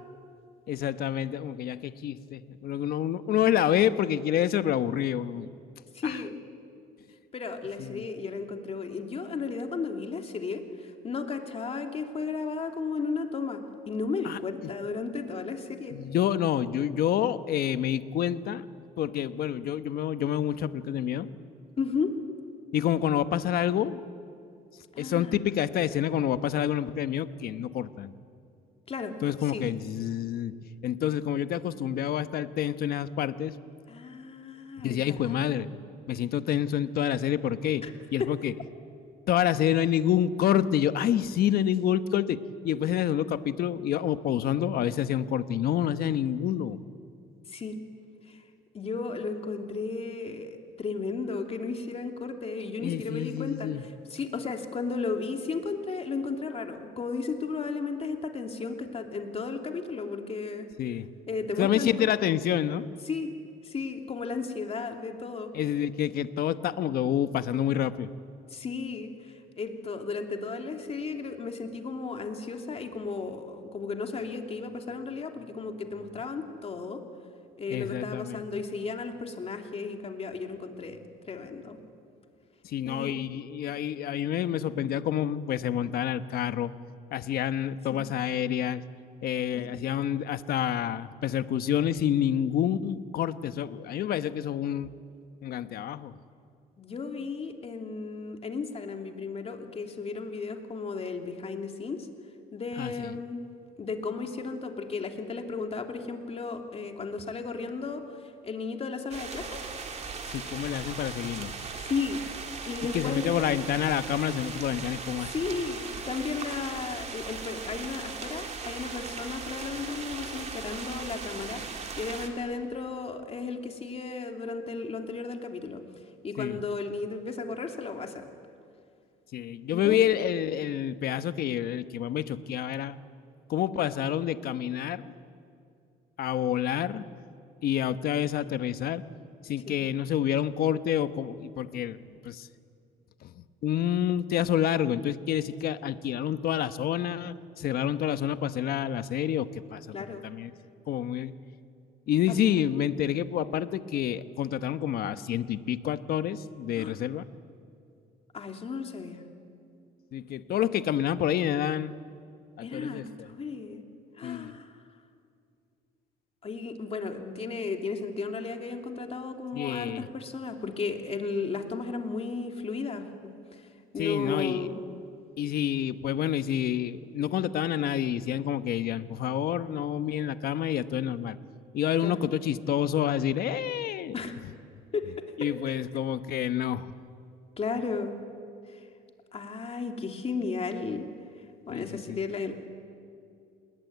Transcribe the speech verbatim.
Exactamente, como que ya qué chiste. Uno, uno, uno la ve porque quiere ser pero aburrido. Sí. Pero la serie yo la encontré... Yo en realidad cuando vi la serie no cachaba que fue grabada como en una toma. Y no me di ah, cuenta durante toda la serie. Yo no, yo, yo eh, me di cuenta porque, bueno, yo, yo, me, yo me veo muchas películas de miedo. Uh-huh. Y como cuando va a pasar algo, son típicas estas escenas cuando va a pasar algo en una película de miedo que no cortan. Claro. Entonces como sí. que... Entonces como yo te acostumbrado a estar tenso en esas partes, ah, decía, hijo de madre, me siento tenso en toda la serie, ¿por qué? Y es porque toda la serie no hay ningún corte. Y yo, ay, sí, no hay ningún corte. Y después en el segundo capítulo iba pausando, a veces hacía un corte. Y no, no hacía ninguno. Sí, yo lo encontré tremendo que no hicieran corte. Y yo ni sí, siquiera sí, me di cuenta. Sí, sí. sí, o sea, cuando lo vi, sí encontré, lo encontré raro. Como dices tú, probablemente es esta tensión que está en todo el capítulo, porque... Sí, eh, te también siente la tensión, ¿no? Sí, sí, como la ansiedad de todo. Es que, que todo está como que uh, pasando muy rápido. Sí, esto, durante toda la serie me sentí como ansiosa y como, como que no sabía qué iba a pasar en realidad, porque como que te mostraban todo eh, lo que estaba pasando y seguían a los personajes y cambiaban, y yo lo encontré tremendo. Sí, no, y, y, y a mí me, me sorprendía cómo pues, se montaban al carro, hacían tomas aéreas, eh, hacían hasta persecuciones sin ningún corte. Eso, a mí me parece que eso es un, un gante abajo. Yo vi en, en Instagram, vi primero, que subieron videos como del behind the scenes, de, ah, sí. de cómo hicieron todo, porque la gente les preguntaba, por ejemplo, eh, cuando sale corriendo el niñito de la sala de atrás. Sí, ¿cómo le hacen para seguirlo? Sí. Y es que se mete por la ventana, la cámara se mete por la ventana y cómo hace. Sí, también la, el, el, hay una afuera, hay una persona probablemente esperando la cámara, y obviamente adentro es el que sigue durante el, lo anterior del capítulo. Y sí. cuando el niño empieza a correr, se lo pasa. Sí, yo me vi el, el, el pedazo que, el que más me choqueaba era cómo pasaron de caminar a volar y a otra vez a aterrizar sin que no se hubiera un corte o como, porque pues un teatro largo, entonces quiere decir que alquilaron toda la zona, cerraron toda la zona para hacer la, la serie o qué pasa, claro. Porque también es como muy... Y sí, me enteré que aparte que contrataron como a ciento y pico actores de reserva. Ah, eso no lo sabía. Sí, que todos los que caminaban por ahí eran actores de este. Oye, bueno, tiene, tiene sentido en realidad que hayan contratado como sí. a otras personas, porque el, las tomas eran muy fluidas. Sí, no, no y, y si, pues bueno, y si no contrataban a nadie y decían como que decían, por favor, no miren la cámara y ya todo es normal. Iba a haber uno que otro chistoso a decir, ¡eh! Y pues como que no. Claro. Ay, qué genial. Bueno, esa serie la...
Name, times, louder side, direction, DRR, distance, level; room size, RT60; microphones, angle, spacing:
voice 1, 0.7-5.5 6.0-6.2 7.8-8.0 14.2-14.7 15.9-18.6 19.0-21.3 22.7-24.0 25.0-28.1 29.2-30.5 30.8-33.6 34.8-35.7 36.1-37.8 38.1-38.5 39.3-42.4 42.6-46.8 52.8-53.8 60.8-61.1 61.6-62.9 65.5-68.1 77.7-78.4 82.6-86.7 87.1-88.8 89.2-94.9 95.4-96.1 102.8-103.2 110.3-111.5 112.9-115.3 126.4-126.6 129.3-133.0 133.5-135.1 136.2-137.0 137.6-139.0 139.4-142.5 143.2-150.0 150.2-150.5 150.9-151.3 152.1-157.3 160.1-161.9 162.6-163.3 164.2-164.5 169.5-170.1 174.0-174.7 175.4-181.4 181.7-184.1 185.4-186.9 191.7-192.2, left 10 dB, 65° left, 12 dB, 1.1 m, -28 dB
voice 2, 5.9-6.4 7.3-16.0 21.8-22.1 24.9-25.4 28.9-29.1 29.4-29.6 33.9-35.8 37.8-37.9 38.2-38.3 47.5-47.8 48.3-48.4 48.7-60.7 61.3-62.1 63.1-63.3 63.6-65.5 68.5-77.0 77.6-81.8 82.8-83.1 87.9-88.0 89.5-89.7 96.8-102.1 102.5-103.4 103.8-109.6 111.8-112.2 112.6-113.6 115.3-125.8 126.2-128.1 129.7-130.0 149.9-150.2 152.3-152.4 156.7-156.9 158.3-159.2 162.6-163.8 164.2-164.7 166.4-173.7 173.9-174.8 182.0-182.2 184.1-184.4 184.9-185.1 185.4-185.7 187.6-188.1 188.7-188.9 189.3-191.1 191.7-192.5, left 4 dB, 35° left, 4 dB, 2.9 m, -34 dB
sound 1, 109.1-122.3, right 5 dB, 40° right, 3.5 m, -38 dB
28.5 x 20.0 x 9.4 m, 2.4 s
cardioid pair, 110°, 17 cm